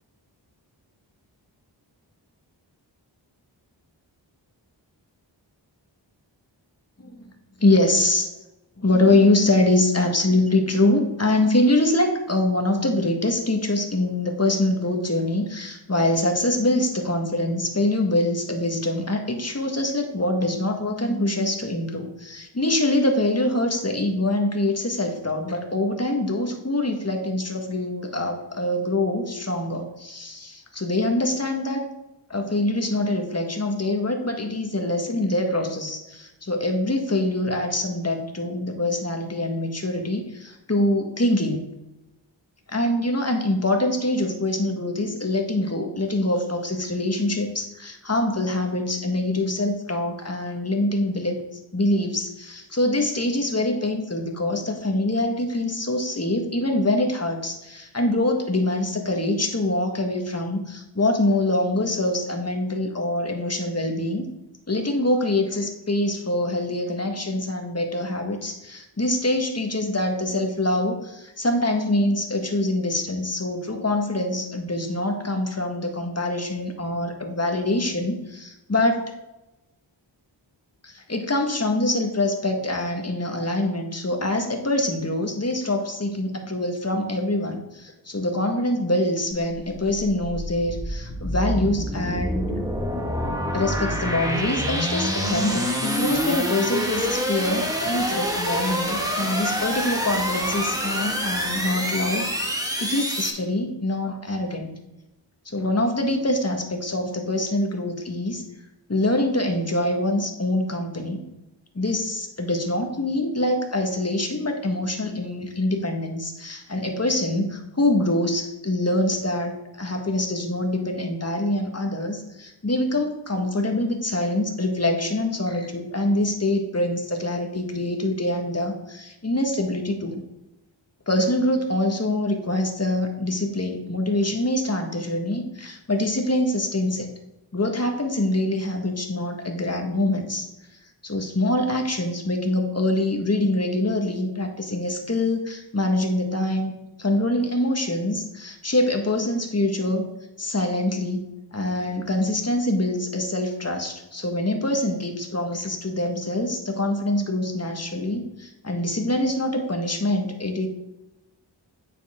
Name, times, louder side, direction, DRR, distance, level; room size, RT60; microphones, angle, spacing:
voice 1, 7.0-7.3 7.6-8.3 8.8-31.8 32.3-41.6 42.7-51.4 51.7-64.2 64.7-79.0 80.8-92.4 93.5-104.7 105.4-108.4 108.9-111.2 111.7-130.2 131.1-137.1 137.5-140.5 141.0-146.7 147.0-150.1 150.4-151.2 151.5-160.7, left 1 dB, 35° left, 3 dB, 1.6 m, -24 dB
sound 1, 89.3-103.3, equal, 10° right, 1.8 m, -27 dB
9.1 x 6.8 x 3.7 m, 0.95 s
wide cardioid pair, 45°, 46 cm